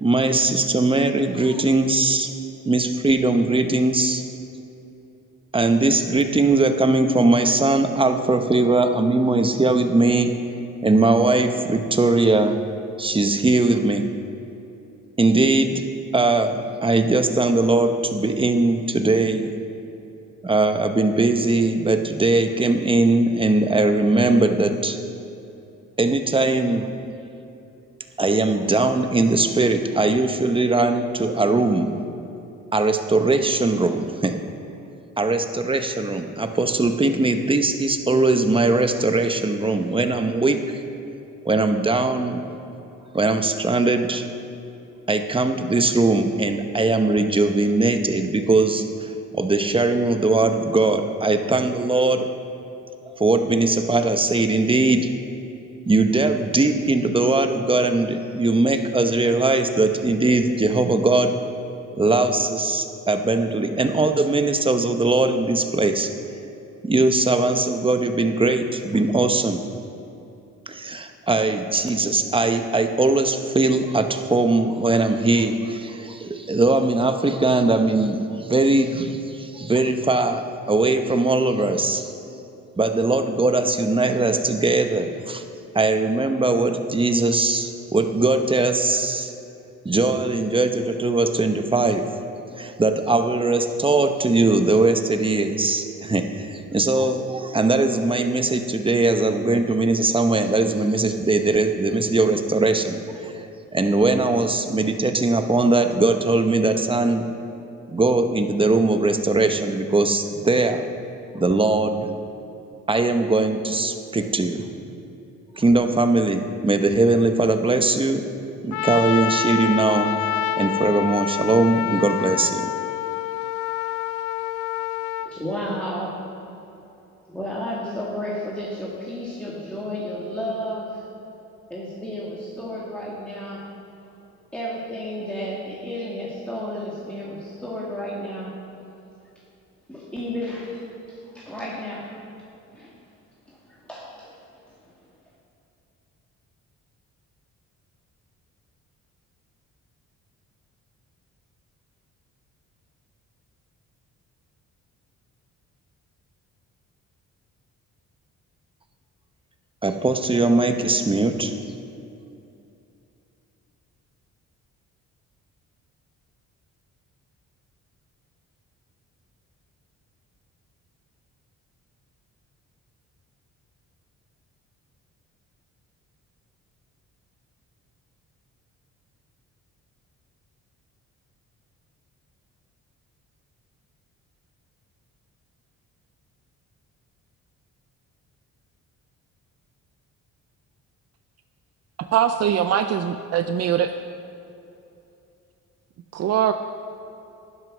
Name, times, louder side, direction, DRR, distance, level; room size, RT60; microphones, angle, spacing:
voice 1, 0.0-2.3 2.7-4.2 5.5-10.3 10.8-12.6 13.0-14.1 15.2-15.8 16.1-19.5 20.4-25.0 26.0-26.9 28.2-31.9 32.7-34.4 35.2-40.6 41.4-42.4 43.1-44.3 45.1-52.3 53.2-55.1 55.9-61.3 61.9-66.1 66.8-69.6 70.7-82.1 82.8-85.4 85.7-89.3 89.8-92.0 92.5-107.2 107.9-110.8 111.3-112.1 112.9-114.7 115.6-118.2 118.6-120.1 120.6-122.7 159.8-161.5, right 2 dB, 15° right, 7 dB, 1.0 m, -20 dB
Trumpet, 118.7-125.3, left 11 dB, 85° left, 0.6 m, -27 dB
voice 2, 125.2-126.1 127.3-131.0 131.7-133.6 134.5-138.5 139.9-140.8 141.1-142.1 142.7-142.9 143.7-144.4, equal, 5° left, -7 dB, 2.3 m, -32 dB
voice 3, 192.1-193.9 196.1-196.5, right 10 dB, 55° right, 9 dB, 0.5 m, -21 dB
11.5 x 10.5 x 6.3 m, 2.8 s
cardioid pair, 90°, 30 cm